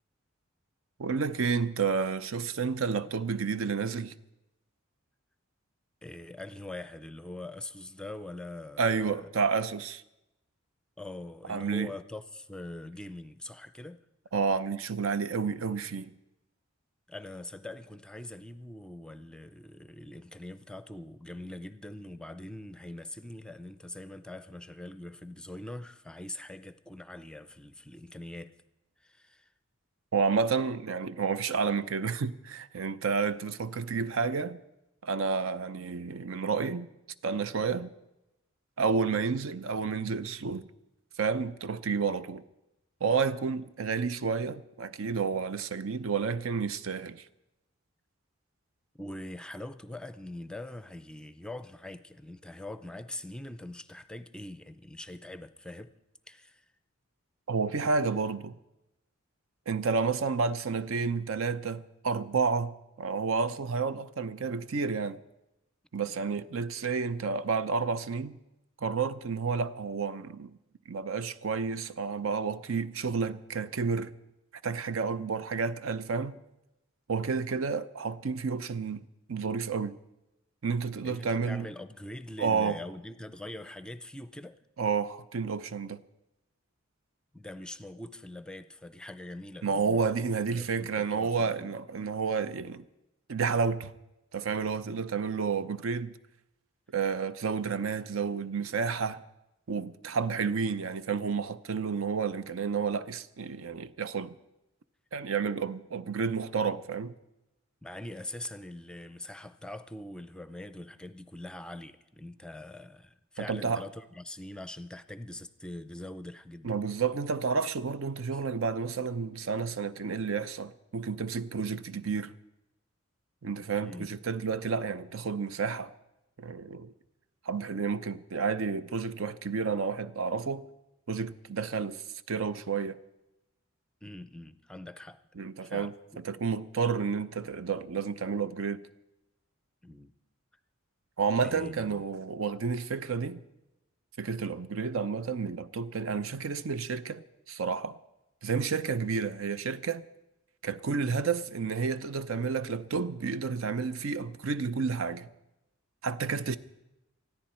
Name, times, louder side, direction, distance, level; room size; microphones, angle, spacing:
voice 1, 1.0-4.2 8.8-10.0 11.5-11.9 14.3-16.1 30.1-34.6 35.0-36.9 37.2-37.9 38.8-40.7 41.2-42.4 43.0-47.2 57.5-58.6 59.7-65.2 65.9-68.4 68.8-70.6 70.9-74.1 74.6-76.4 77.1-80.0 80.6-81.7 82.4-82.8 84.8-86.0 89.6-92.8 93.3-93.9 94.3-96.1 96.9-99.2 99.7-104.4 105.1-107.1 113.4-113.8 116.6-122.3 123.4-125.9 126.4-126.9 127.5-130.6 131.1-132.0 132.3-133.0 135.4-135.9 136.3-138.8 141.2-143.4 144.2-148.0 148.4-150.0 150.6-155.3 156.0-156.6, right 5 dB, 70° right, 0.6 m, -30 dB
voice 2, 6.0-9.3 11.0-14.0 17.1-28.5 29.0-29.5 48.9-55.9 56.3-56.6 81.0-84.6 87.3-90.2 90.5-91.7 107.8-116.7 118.3-118.4 123.8-124.1 134.0-135.2 135.6-136.2 139.8-140.1 141.4-142.0 151.0-151.2, left 1 dB, 5° left, 0.5 m, -43 dB
20.0 x 14.0 x 4.4 m
head